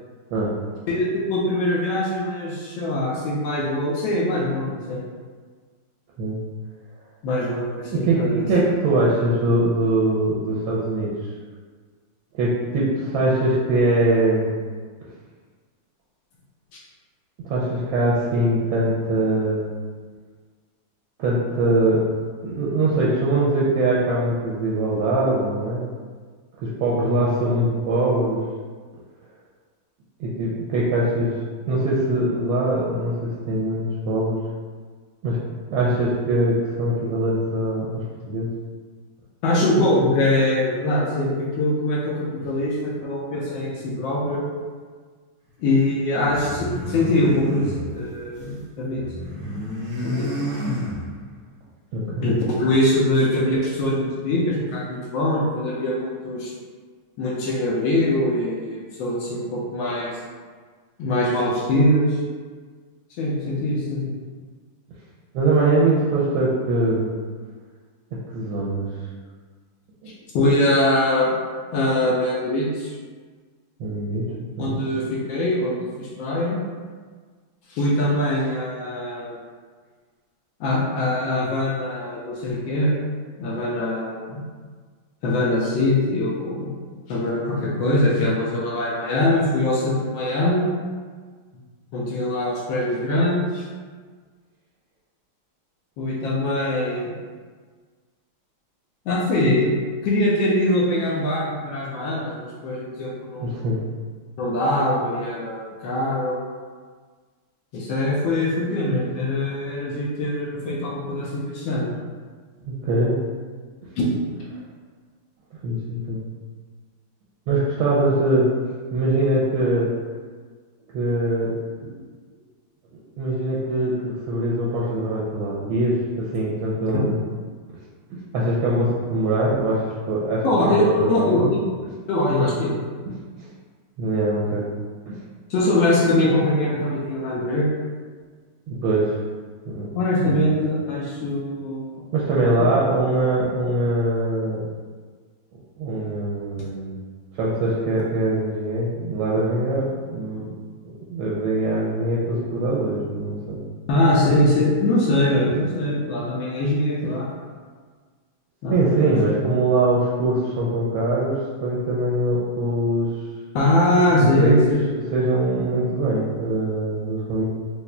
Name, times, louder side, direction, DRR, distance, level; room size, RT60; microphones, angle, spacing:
voice 1, 0.9-5.0 7.2-8.5 39.4-44.4 45.6-49.0 50.0-50.3 52.0-56.5 57.2-60.2 61.0-62.2 63.2-64.1 70.3-71.3 71.7-72.9 74.6-76.6 77.7-79.4 80.6-82.9 83.4-84.4 85.2-86.7 87.1-90.7 91.9-93.6 96.0-97.1 99.1-99.7 100.0-103.7 104.4-106.4 107.7-111.9 114.0-114.1 126.9-127.0 130.4-131.6 132.1-132.7 135.5-137.7 139.9-141.9 153.9-157.3 158.6-159.2 163.5-164.9, left 1 dB, 75° left, -4 dB, 1.2 m, -22 dB
voice 2, 7.9-11.1 12.3-14.5 17.5-19.7 21.2-22.1 22.4-25.9 26.6-28.4 30.2-31.4 31.6-34.4 35.2-35.4 35.7-38.5 51.9-52.4 65.3-67.1 68.3-68.9 70.0-70.1 73.8-74.3 74.6-74.8 103.4-103.8 112.6-113.2 115.5-116.2 117.5-118.5 118.9-119.9 120.9-121.5 121.8-121.9 123.2-127.2 128.1-131.4 133.0-133.1 133.4-133.5 134.0-134.7 135.1-135.2 138.7-139.1 139.7-139.9 140.3-140.4 142.1-144.6 145.8-147.0 147.4-150.5 150.8-153.6 158.7-163.1 164.2-164.6 164.9-167.4, right 1 dB, 75° right, -5 dB, 1.3 m, -22 dB
sound 1, 46.2-48.6 48.9-51.5, equal, 60° right, 0.9 m, -30 dB
4.7 x 2.6 x 2.2 m, 1.5 s
omnidirectional pair, 2.4 m